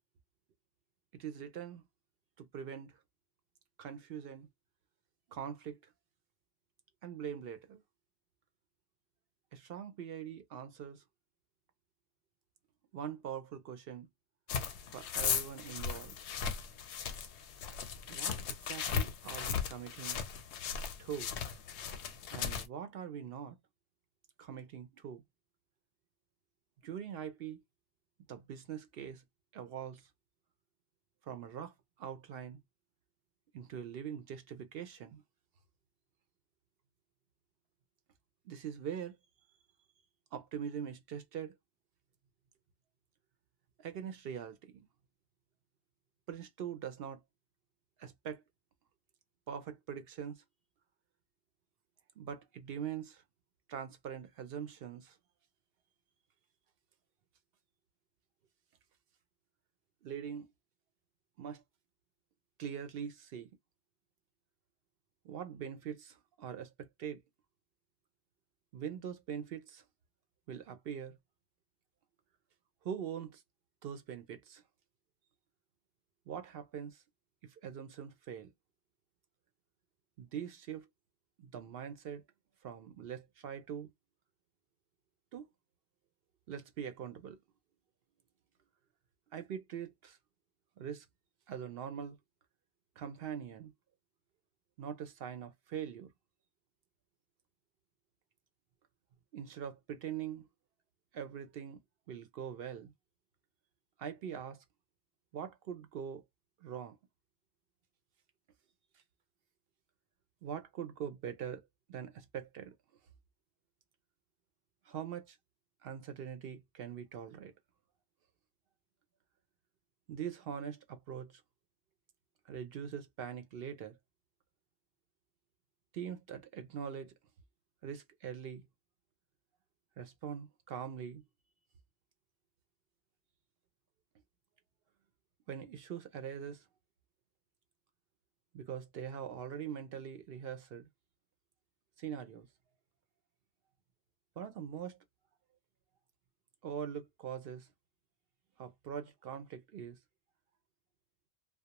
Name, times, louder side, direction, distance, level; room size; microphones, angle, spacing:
voice 1, 1.1-1.8 2.4-3.0 3.8-4.5 5.3-5.8 7.0-7.8 9.5-11.0 12.9-14.1 14.9-16.2 18.1-20.3 21.0-21.4 22.3-23.6 24.4-25.2 26.8-27.6 28.3-29.2 29.5-30.1 31.2-32.6 33.5-35.2 38.4-39.2 40.3-41.6 43.8-44.9 46.3-47.2 48.0-48.4 49.5-50.4 52.2-53.2 53.7-55.2 60.0-60.5 61.4-61.6 62.6-63.5 65.2-67.2 68.7-69.8 70.5-71.2 72.8-73.4 73.8-74.6 76.3-77.0 77.4-78.5 80.2-80.9 81.4-82.2 82.6-83.9 85.3-85.5 86.5-87.4 89.3-90.2 90.8-91.1 91.5-92.2 93.0-93.7 94.8-96.1 99.3-100.5 101.1-101.8 102.1-102.9 104.0-104.6 105.3-106.2 106.6-107.0 110.4-111.6 111.9-112.7 114.9-115.4 115.8-117.5 120.1-121.4 122.5-124.0 125.9-127.1 127.8-128.7 130.0-131.2 135.5-136.6 138.5-140.9 142.0-142.5 144.4-145.0 146.6-147.7 148.6-150.0, right 8 dB, 65° right, 0.7 m, -43 dB
sound 1, 14.5-22.7, left 7 dB, 90° left, 0.9 m, -37 dB
2.4 x 2.0 x 2.8 m
omnidirectional pair, 1.1 m